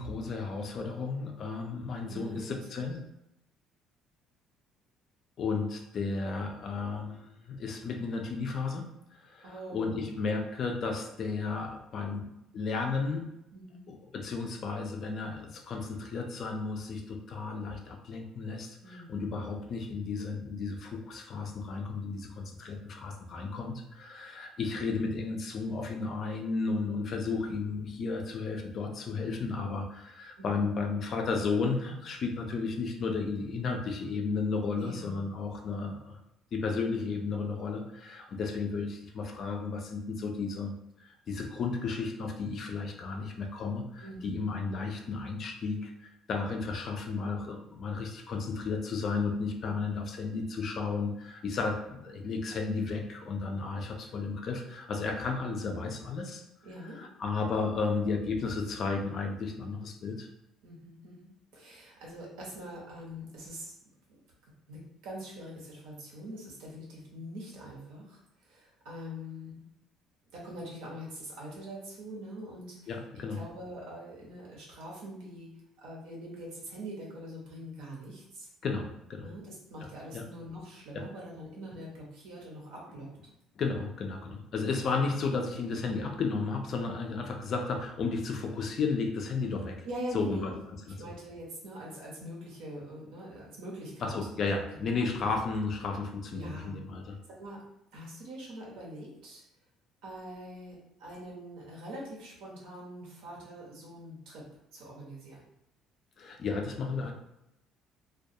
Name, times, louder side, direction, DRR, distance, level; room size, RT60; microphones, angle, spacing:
voice 1, 0.0-3.0 5.4-12.2 12.5-13.3 13.9-36.2 36.5-40.7 41.0-56.4 56.9-60.3 72.9-73.4 78.6-79.3 80.1-80.2 80.9-81.1 83.6-89.9 90.1-90.5 90.9-91.0 94.0-97.2 106.2-107.1, left 4 dB, 35° left, 3 dB, 0.3 m, -33 dB
voice 2, 2.1-2.9 9.4-10.1 13.5-13.9 18.8-19.2 30.4-30.7 34.7-35.2 44.0-44.7 56.6-57.0 60.6-63.7 64.1-64.2 64.7-69.7 70.3-72.9 73.3-75.5 75.8-78.5 79.2-83.1 85.0-85.2 89.8-90.5 90.9-94.5 95.2-95.3 96.3-96.8 97.4-97.6 97.9-99.4 100.0-104.4 104.7-105.4, equal, 80° right, -3 dB, 0.9 m, -43 dB
2.2 x 2.2 x 2.6 m, 0.85 s
cardioid pair, 170°, 0 cm